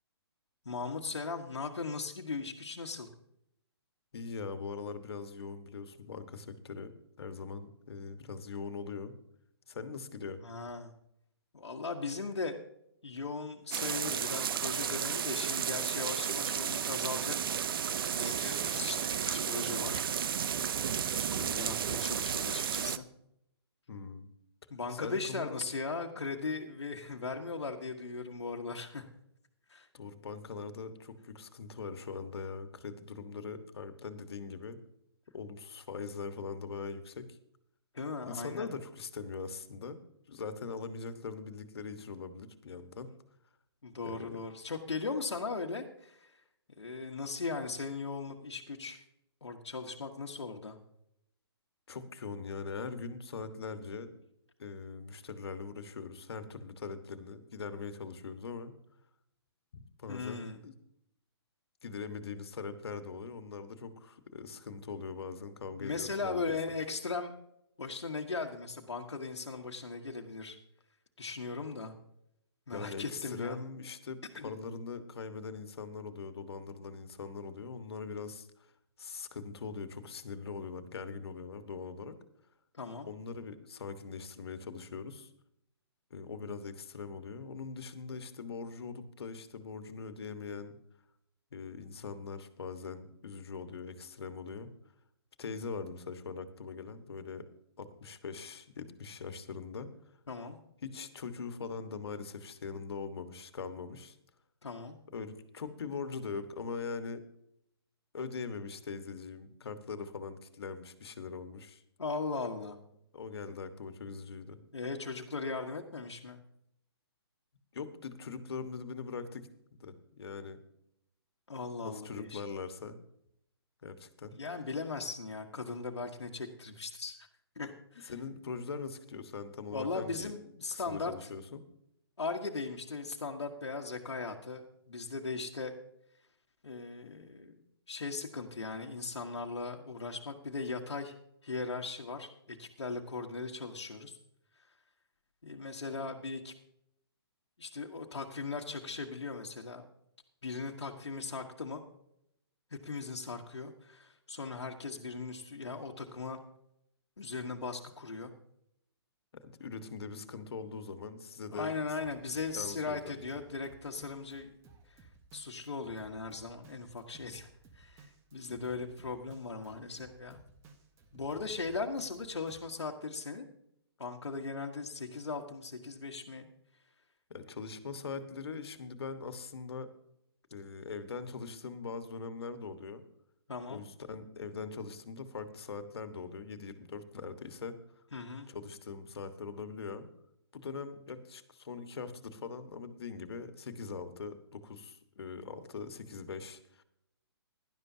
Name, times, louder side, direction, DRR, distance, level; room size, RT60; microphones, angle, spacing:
voice 1, 0.6-3.1 10.4-10.9 11.5-12.6 13.0-17.4 18.1-20.0 21.1-23.1 24.7-29.1 29.7-29.9 37.9-38.7 43.8-46.4 46.8-49.0 49.4-50.8 60.1-60.6 65.8-67.3 67.8-70.6 71.2-71.9 72.7-73.6 74.3-74.5 82.7-83.1 100.3-100.6 104.6-105.0 112.0-112.8 114.7-116.4 121.5-122.4 124.4-127.3 127.5-128.1 129.7-131.3 132.2-135.7 136.6-137.6 137.9-141.1 141.4-144.2 144.5-144.7 145.4-146.5 147.6-149.9 150.4-151.8 152.8-156.4 157.2-158.3 161.5-164.5 164.9-167.5 167.7-170.4 171.1-173.5 174.0-176.5 183.5-183.8 188.1-188.5, left 4 dB, 85° left, 1 dB, 1.3 m, -38 dB
voice 2, 4.1-9.1 9.7-10.4 23.9-24.3 24.9-25.6 29.9-34.8 35.3-37.3 38.2-40.0 40.3-43.1 44.0-44.4 51.9-54.2 54.6-58.7 59.7-60.7 61.8-66.6 72.7-78.7 79.0-82.1 83.1-85.3 86.1-90.8 91.5-94.7 95.4-97.5 97.8-99.9 100.8-104.2 105.1-107.2 108.1-111.8 113.1-114.6 117.7-120.6 121.8-123.0 123.8-124.3 128.1-130.3 130.7-131.6 159.3-161.7 162.5-163.2 177.3-179.9 180.5-183.0 183.7-187.8 188.5-190.1 190.5-196.8, left 5 dB, 65° left, 9 dB, 1.5 m, -41 dB
sound 1, 13.7-23.0, right 8 dB, 55° right, 0.7 m, -33 dB
Drum kit, 162.0-172.6, right 4 dB, 20° right, 1.3 m, -58 dB
17.0 x 11.5 x 2.8 m, 0.77 s
hypercardioid pair, 145°, 14 cm